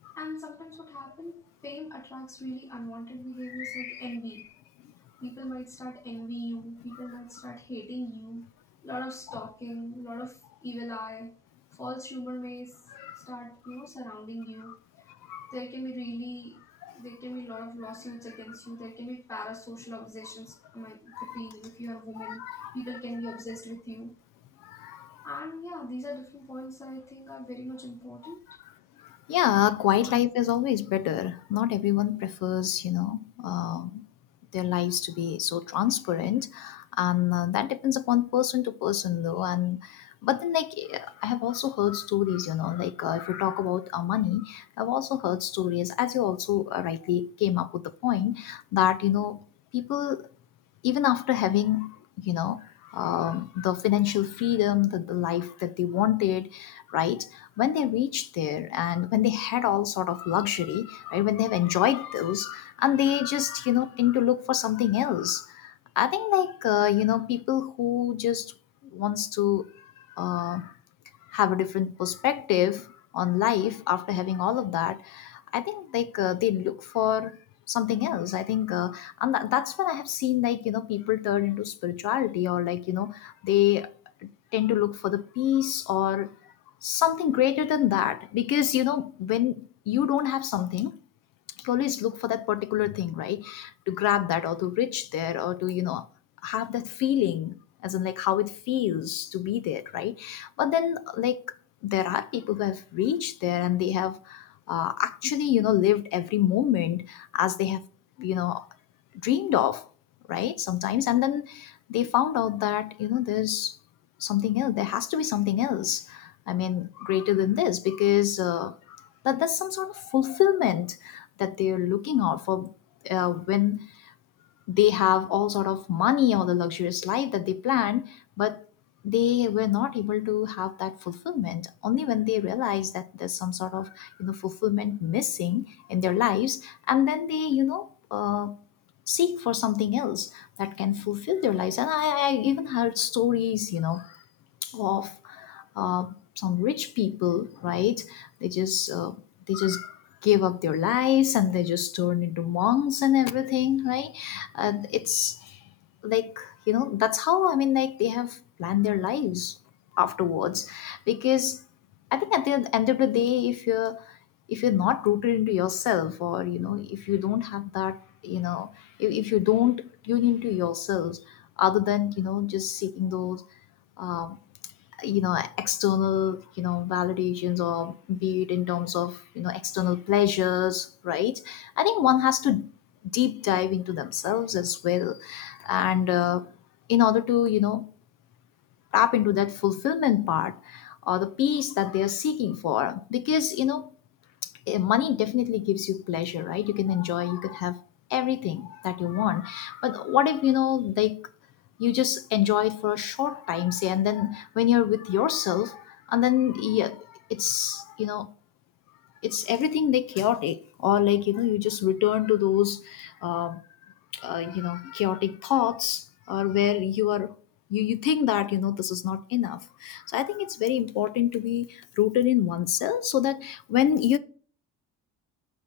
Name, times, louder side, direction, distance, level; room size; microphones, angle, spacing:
voice 1, 0.2-4.5 5.2-8.5 8.8-11.4 11.7-12.8 13.2-14.8 15.5-16.6 16.9-22.5 22.7-24.2 25.2-28.6 30.0-30.2, left 1 dB, 10° left, 0.6 m, -40 dB
voice 2, 3.6-4.0 13.0-13.2 15.3-15.5 21.1-21.4 22.2-22.8 24.6-25.3 29.0-34.0 34.5-49.4 49.7-50.3 50.8-68.5 68.9-70.7 71.3-72.9 73.1-77.4 77.7-83.9 84.2-86.3 86.8-91.0 91.6-96.1 96.4-97.6 97.8-101.5 101.8-107.9 108.2-108.7 109.2-109.9 110.3-113.8 114.2-122.7 123.0-124.1 124.7-128.6 129.0-138.6 139.1-144.2 144.6-149.2 149.5-155.6 156.0-159.6 159.9-161.6 162.1-164.2 164.5-173.4 174.0-174.4 175.0-182.7 183.0-186.5 186.9-187.9 188.9-193.9 194.4-197.8 198.1-201.3 201.8-208.3 209.2-213.6 214.1-217.4 217.7-224.2, left 12 dB, 60° left, 0.5 m, -26 dB
5.8 x 4.3 x 6.3 m
cardioid pair, 105°, 37 cm